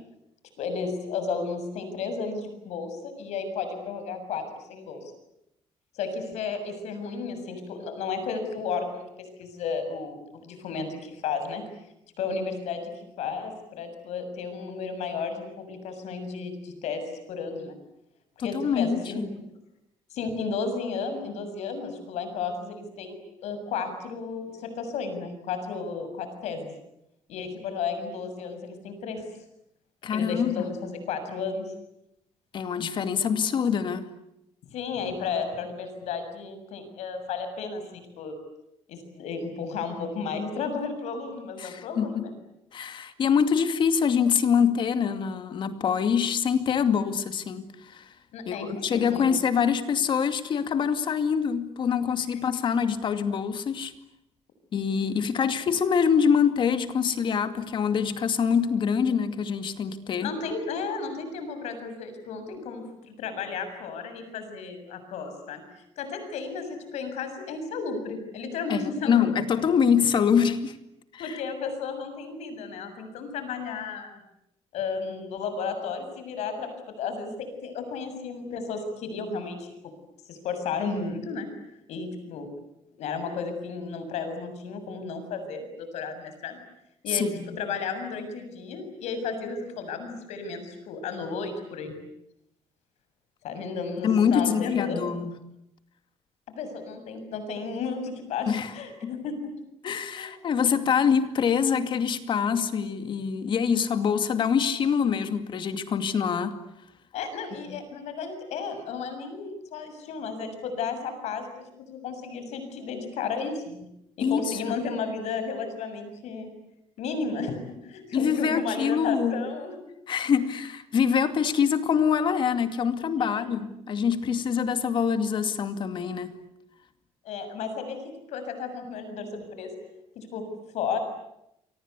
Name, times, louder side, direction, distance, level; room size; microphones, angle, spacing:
voice 1, 0.6-4.4 4.7-5.0 6.0-9.1 9.4-11.6 12.2-12.9 13.2-17.8 18.4-19.2 20.1-23.2 23.4-26.7 27.3-29.2 30.1-31.7 34.7-38.3 38.9-42.3 48.3-48.7 48.9-49.3 60.2-65.6 66.0-69.4 71.2-74.2 74.7-76.7 77.0-79.7 80.3-81.5 81.9-82.5 83.0-86.6 87.0-87.3 87.6-91.9 93.4-95.1 96.6-99.3 100.2-100.4 107.1-111.4 111.9-113.8 114.2-116.5 117.0-117.6 117.8-119.7 123.2-123.5 127.3-128.0 128.3-129.7 130.2-130.4 130.7-131.0, left 5 dB, 80° left, 7.0 m, -33 dB
voice 2, 18.4-19.3 30.0-30.7 32.5-34.1 41.6-42.2 42.7-48.1 48.5-53.9 54.7-60.3 68.7-70.7 71.1-71.4 87.1-87.5 94.0-95.3 98.5-98.7 99.0-99.1 99.8-106.6 107.7-107.8 114.2-114.8 118.1-119.4 120.1-126.4, left 7 dB, 45° left, 2.4 m, -25 dB
30.0 x 24.0 x 8.3 m
cardioid pair, 155°, 11 cm